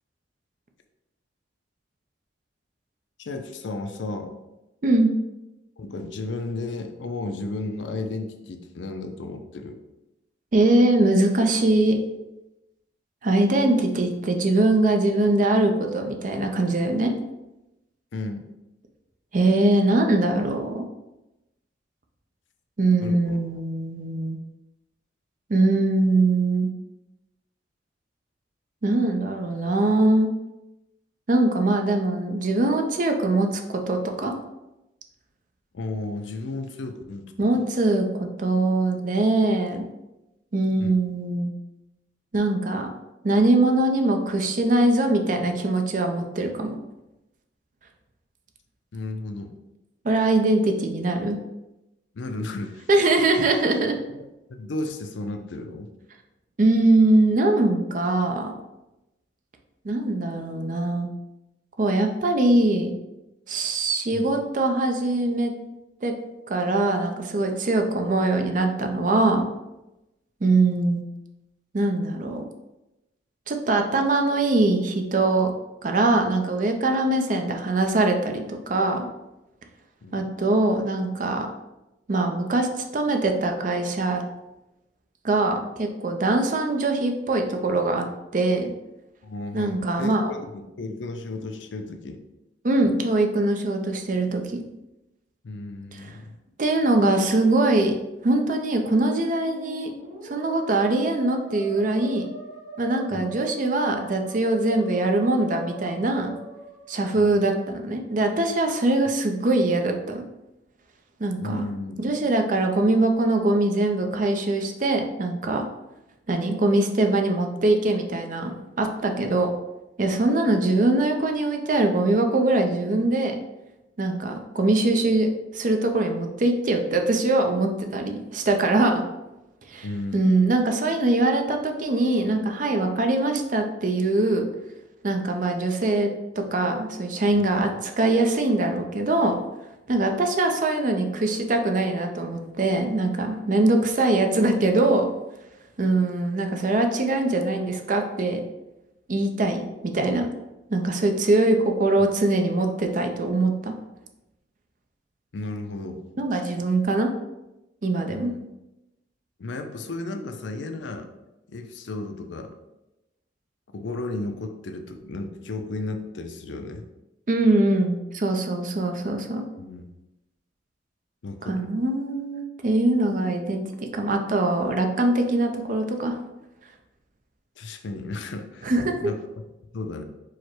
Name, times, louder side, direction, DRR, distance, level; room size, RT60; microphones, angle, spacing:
voice 1, 3.2-4.3 5.8-9.8 18.1-18.4 23.0-23.4 35.7-37.2 37.5-37.6 40.8-41.0 48.9-49.5 52.1-52.9 54.1-54.2 54.5-55.9 64.1-64.3 80.0-80.2 89.2-92.2 95.4-96.4 103.1-103.4 107.1-107.4 111.4-112.0 129.8-130.4 137.3-137.6 155.3-156.0 158.1-158.4 159.4-161.1 161.5-162.6 163.7-166.8 169.6-169.9 171.2-171.7 177.6-178.7 179.0-179.2 179.7-180.0, left 2 dB, 85° left, 6 dB, 0.5 m, -33 dB
voice 2, 10.5-12.0 13.2-17.1 19.3-20.9 22.8-24.4 25.5-26.7 28.8-30.3 31.3-33.5 33.9-34.3 37.4-39.8 40.5-41.5 42.3-42.9 43.2-46.8 50.0-51.4 52.9-54.0 56.6-58.5 59.8-61.1 61.8-62.9 63.5-65.5 66.0-66.1 66.5-69.5 70.4-71.0 71.7-72.4 73.5-75.5 75.8-79.1 80.1-81.5 82.1-82.7 82.9-84.2 85.2-88.7 89.5-90.3 92.6-94.6 96.6-97.9 98.2-99.9 100.3-102.3 102.8-106.3 106.9-110.3 111.2-111.6 112.0-115.7 116.3-118.5 118.8-119.5 120.0-123.3 124.0-129.0 129.7-129.9 130.1-134.4 135.0-136.1 136.5-139.3 139.9-145.1 145.8-148.4 149.1-150.3 150.7-153.7 156.2-157.1 157.8-158.3 167.3-169.5 171.5-173.6 173.9-176.2 178.6-179.1, right 2 dB, 45° right, 4 dB, 0.5 m, -22 dB
Musical instrument, 98.8-107.5, right 2 dB, 75° right, 1.4 m, -42 dB
4.8 x 2.1 x 4.4 m, 0.95 s
head